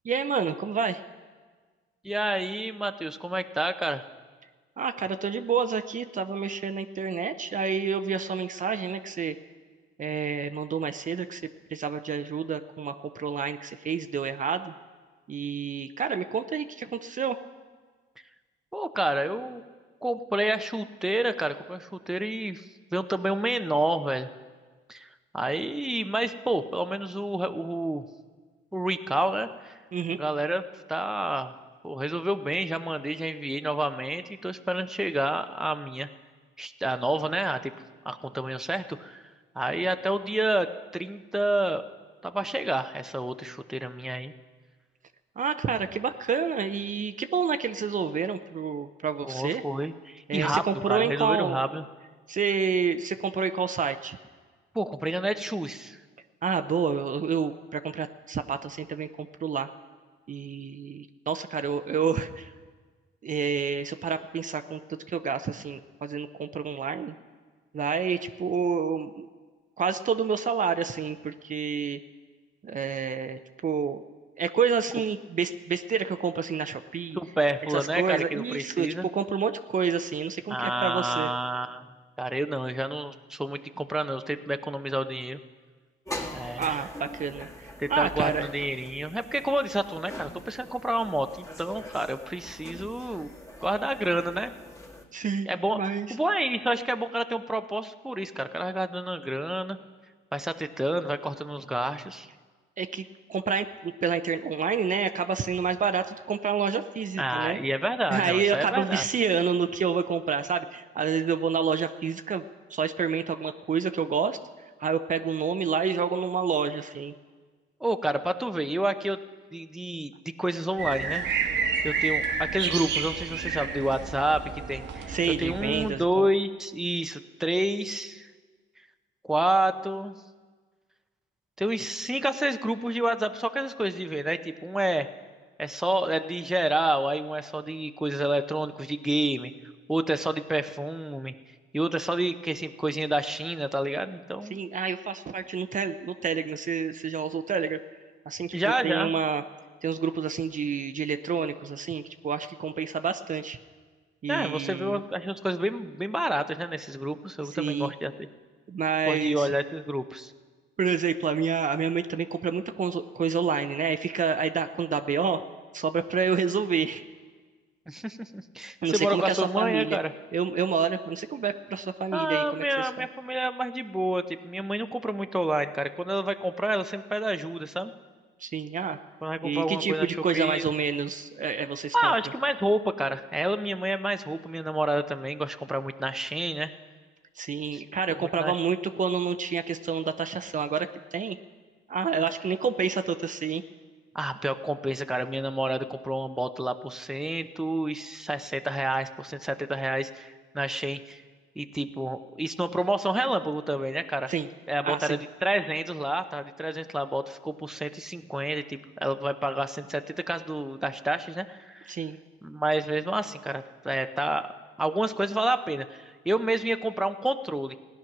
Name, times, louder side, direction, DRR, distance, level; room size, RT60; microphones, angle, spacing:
voice 1, 0.0-1.0 4.8-9.4 10.0-11.4 11.7-14.7 15.3-17.4 29.9-30.2 45.4-49.6 50.3-51.6 52.3-54.2 56.4-59.7 60.3-62.5 63.2-64.8 65.1-67.1 67.7-69.3 69.8-72.0 72.6-74.0 74.4-77.2 77.7-81.3 86.6-88.5 95.1-96.1 102.8-103.0 103.3-107.6 108.1-112.4 112.7-114.4 114.8-117.1 125.1-126.3 144.5-147.8 148.3-149.4 149.8-153.6 154.2-155.0 157.5-157.9 158.7-159.5 160.8-165.4 165.7-167.0 168.8-170.0 170.3-173.1 178.4-179.0 179.4-182.1 187.4-191.4 191.9-193.6 204.3-204.5 204.8-205.2 211.9-212.2, right 6 dB, 40° right, 10 dB, 0.6 m, -28 dB
voice 2, 2.0-4.1 18.7-19.6 20.0-22.6 22.9-24.3 24.9-25.1 25.3-28.0 28.7-29.7 30.2-30.6 30.9-31.5 31.8-36.1 36.6-37.7 38.0-39.2 39.6-41.8 42.2-44.3 49.2-51.8 54.7-56.0 77.1-79.1 80.5-81.8 82.2-85.4 86.3-86.8 87.8-93.3 93.6-94.5 95.5-95.8 96.1-99.8 100.3-102.3 107.2-109.1 117.8-119.2 119.5-120.1 120.4-121.3 121.8-125.1 125.4-128.3 129.2-130.1 131.6-135.1 135.6-139.5 139.9-141.3 141.7-144.6 148.5-149.1 154.3-158.3 159.1-160.3 167.9-170.1 172.1-177.9 179.2-180.1 180.3-180.7 181.9-186.7 187.7-187.8 188.2-188.6 194.1-201.2 201.6-204.3 204.7-211.9 212.4-214.5 214.8-217.8, right 1 dB, ahead, 8 dB, 0.7 m, -29 dB
sound 1, 86.1-95.0, left 1 dB, 15° left, 1.9 m, -42 dB
sound 2, 120.8-125.9, right 6 dB, 65° right, 1.1 m, -30 dB
16.5 x 10.0 x 6.1 m, 1.4 s
cardioid pair, 90°, 20 cm